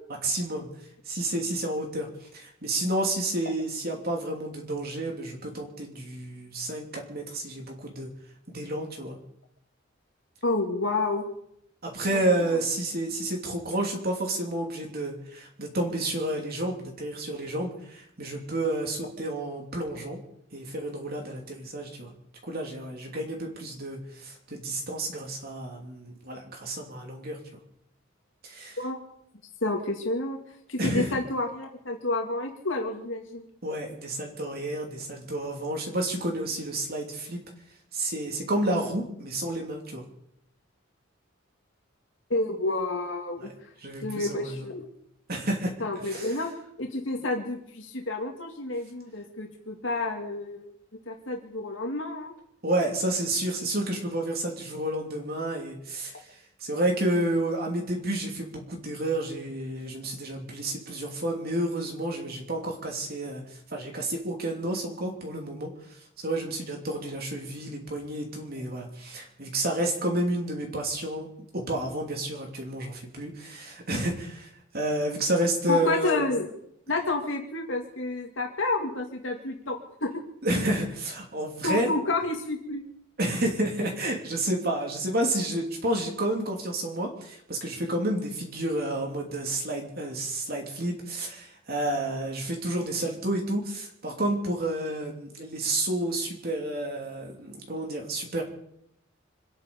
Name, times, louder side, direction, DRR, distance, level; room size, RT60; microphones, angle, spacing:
voice 1, 0.2-0.7 1.0-8.1 8.5-9.2 11.8-20.2 20.5-22.1 22.5-27.4 28.4-28.8 30.8-31.1 33.6-37.4 37.9-40.0 43.4-43.5 43.8-44.7 45.3-45.7 46.0-46.3 52.6-63.4 63.7-65.7 66.2-71.3 71.5-74.5 74.7-76.2 80.4-81.9 83.2-98.4, right 1 dB, 50° right, 1 dB, 3.0 m, -30 dB
voice 2, 10.4-11.3 12.1-12.6 28.8-29.0 29.6-30.4 30.7-33.5 42.3-43.5 44.0-44.9 45.8-46.5 46.8-50.7 51.1-52.3 75.7-76.5 76.9-80.2 81.6-82.8, left 2 dB, 70° left, 2 dB, 2.4 m, -30 dB
26.5 x 10.5 x 5.3 m, 0.73 s
head